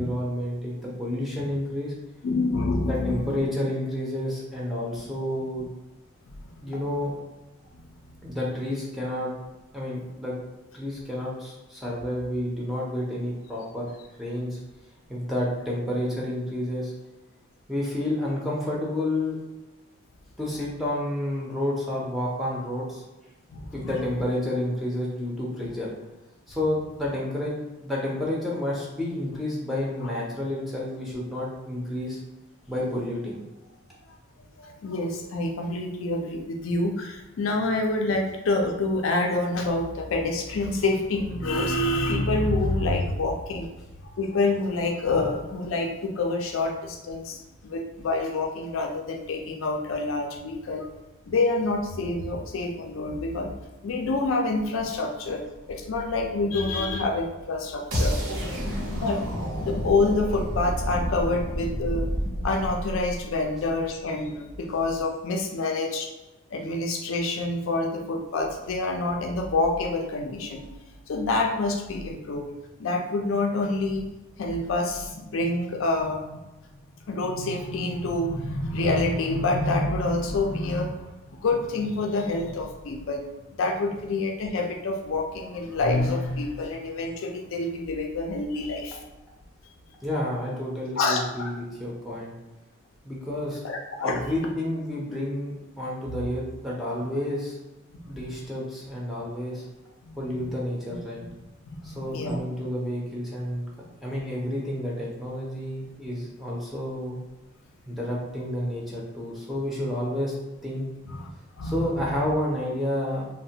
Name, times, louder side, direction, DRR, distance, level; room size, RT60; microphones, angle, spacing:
voice 1, 0.0-1.9 2.8-5.7 6.6-7.1 8.2-9.3 9.7-10.4 10.7-13.9 14.2-14.6 15.1-16.9 17.7-19.4 20.4-23.0 23.7-25.9 26.5-27.6 27.8-32.2 32.7-33.4 90.0-92.3 93.0-93.6 94.0-97.6 98.1-99.6 100.2-101.2 101.8-103.7 104.0-107.2 107.9-110.3 110.6-110.9 111.6-113.3, left 1 dB, ahead, -6 dB, 0.4 m, -30 dB
voice 2, 2.2-3.4 6.4-6.7 7.7-7.8 23.5-23.9 34.6-43.7 44.0-50.9 51.3-53.5 53.8-55.4 55.7-58.1 58.9-59.2 59.6-62.1 62.4-66.1 66.5-70.6 71.1-72.5 72.8-74.0 74.4-76.4 77.1-81.0 81.3-83.2 83.6-89.0 91.0-91.5 93.6-94.3 97.9-98.0 100.1-100.5 101.6-102.4 111.1-111.3 111.6-112.3, left 2 dB, 75° left, 2 dB, 0.4 m, -27 dB
sound 1, 57.9-63.9, equal, 80° right, 0.9 m, -30 dB
3.1 x 2.1 x 2.7 m, 1.0 s
head